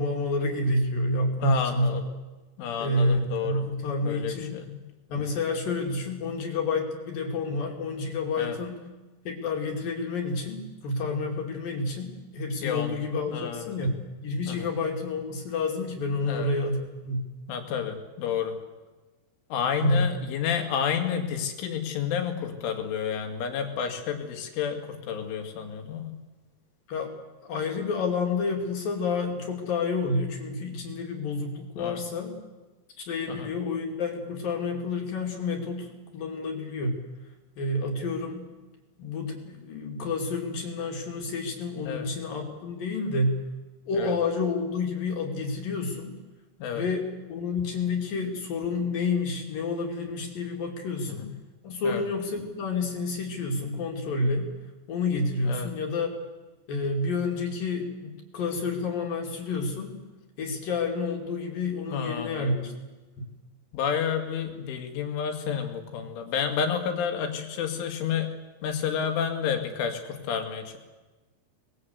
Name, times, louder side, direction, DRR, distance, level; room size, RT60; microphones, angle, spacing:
voice 1, 0.0-2.0 2.8-4.6 5.1-8.8 9.3-13.9 14.2-17.3 19.8-20.1 26.9-27.1 27.4-32.4 33.0-35.9 36.1-37.0 37.6-38.4 39.0-43.4 43.9-46.2 46.7-51.3 51.6-54.5 54.9-56.1 56.7-60.0 60.4-62.7, left 3 dB, 55° left, 1 dB, 4.0 m, -29 dB
voice 2, 1.4-2.0 2.6-3.6 4.0-4.8 5.2-5.3 8.4-8.6 12.6-13.8 14.5-14.6 16.2-16.5 17.5-18.5 19.5-26.2 31.8-32.0 33.3-33.5 41.9-42.1 43.9-44.1 46.6-46.8 51.1-51.3 51.8-52.0 55.4-55.7 61.9-62.5 63.7-68.3 68.6-70.8, left 7 dB, 90° left, 4 dB, 4.8 m, -30 dB
26.0 x 21.0 x 8.1 m, 1.2 s
omnidirectional pair, 5.4 m